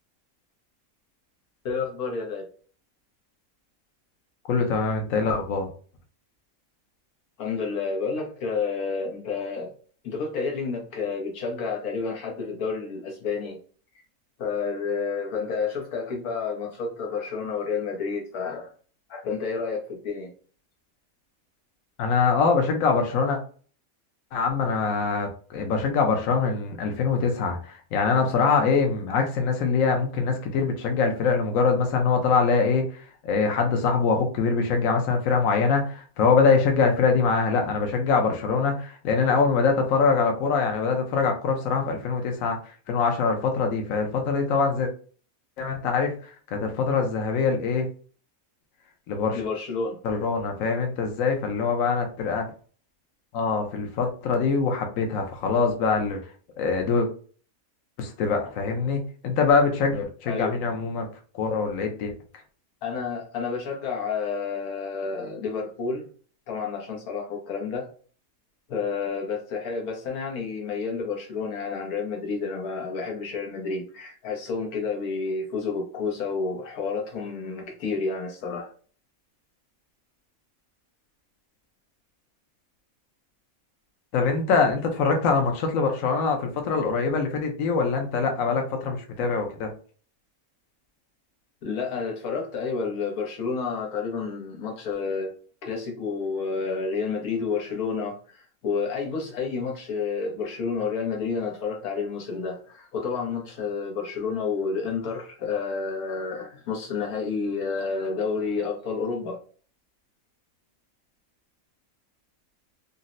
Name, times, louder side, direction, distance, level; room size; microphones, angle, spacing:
voice 1, 1.6-2.5 7.4-9.7 10.0-13.6 14.4-18.7 19.1-20.3 49.3-50.0 60.3-60.7 62.8-66.1 66.5-67.9 68.7-78.7 91.6-95.3 95.6-109.4, left 5 dB, 90° left, 1.4 m, -30 dB
voice 2, 4.5-5.7 22.0-23.4 24.3-44.9 45.6-47.9 49.1-49.4 50.0-52.5 53.3-57.1 58.0-61.1 61.3-62.4 84.1-89.7, left 5 dB, 70° left, 1.0 m, -24 dB
3.9 x 2.0 x 2.5 m
omnidirectional pair, 1.5 m